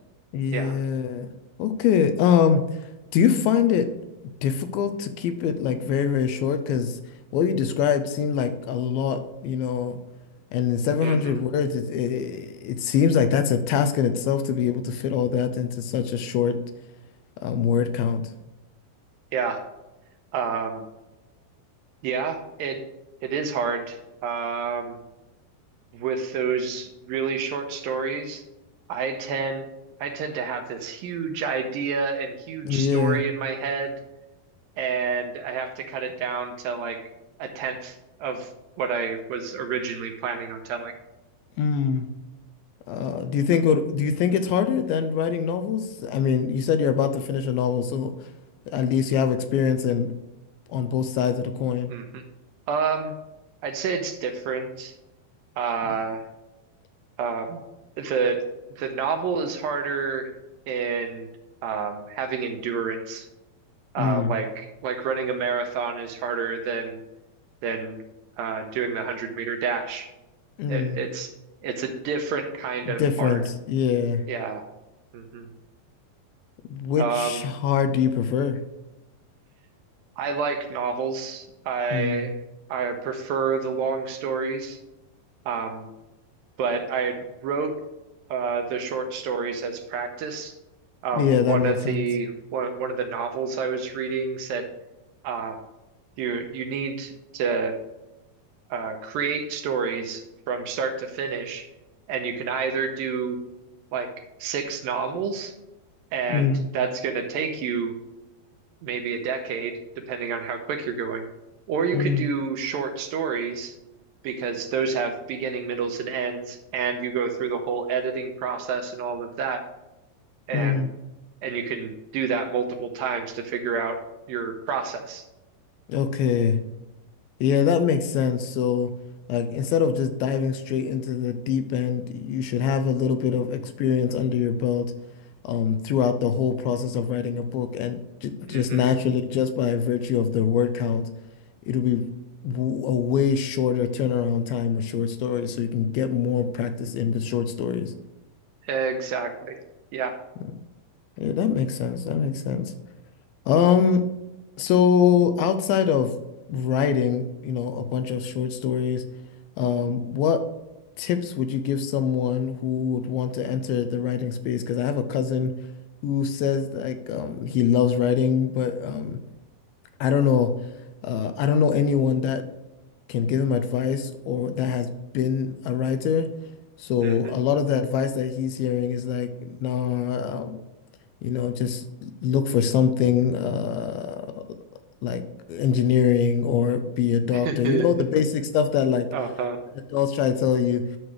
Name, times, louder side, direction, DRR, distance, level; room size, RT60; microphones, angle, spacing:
voice 1, 0.3-1.3 1.6-2.6 3.1-3.9 4.4-7.0 7.3-10.0 10.5-16.6 17.4-18.2 32.7-33.2 41.6-42.1 42.9-48.1 48.7-50.1 50.7-51.9 64.0-64.3 70.6-71.0 72.9-74.2 76.7-78.6 81.9-82.3 91.1-92.1 106.3-106.7 111.9-112.3 120.5-120.9 125.9-126.6 127.4-128.9 129.3-134.9 135.4-141.1 141.7-142.0 142.4-147.9 151.2-152.7 153.5-154.0 154.6-156.1 156.5-159.0 159.6-160.4 161.0-165.5 166.0-169.2 170.0-170.5 171.0-172.4 173.1-176.3 176.8-180.6 181.2-184.2 185.0-185.2 185.5-189.1 189.9-190.8, left 7 dB, 80° left, 9 dB, 2.3 m, -24 dB
voice 2, 11.0-11.4 19.3-19.6 20.3-20.8 22.0-22.8 23.2-25.0 25.9-28.4 28.9-29.6 30.0-34.0 34.8-37.0 37.4-38.5 38.8-40.9 51.9-52.1 52.7-53.1 53.6-54.9 55.6-56.2 57.2-57.6 58.0-58.4 58.8-60.3 60.7-61.3 61.6-63.3 63.9-67.0 67.6-68.0 68.4-70.1 70.7-71.3 71.6-73.4 74.3-74.6 75.1-75.5 77.0-77.4 80.2-82.3 82.7-84.8 85.5-85.9 86.6-87.7 88.3-90.5 91.0-94.7 95.2-95.6 96.2-97.8 98.7-101.7 102.1-103.4 103.9-104.1 104.4-105.5 106.1-107.9 108.8-109.8 110.1-111.3 111.7-113.7 114.2-119.6 120.5-120.9 121.4-124.0 124.3-125.2 138.5-138.9 148.6-149.6 149.9-150.1 177.0-177.4 187.3-187.9 189.1-189.6, right 5 dB, 80° right, 6 dB, 2.3 m, -28 dB
11.0 x 6.3 x 3.2 m, 1.0 s
omnidirectional pair, 4.4 m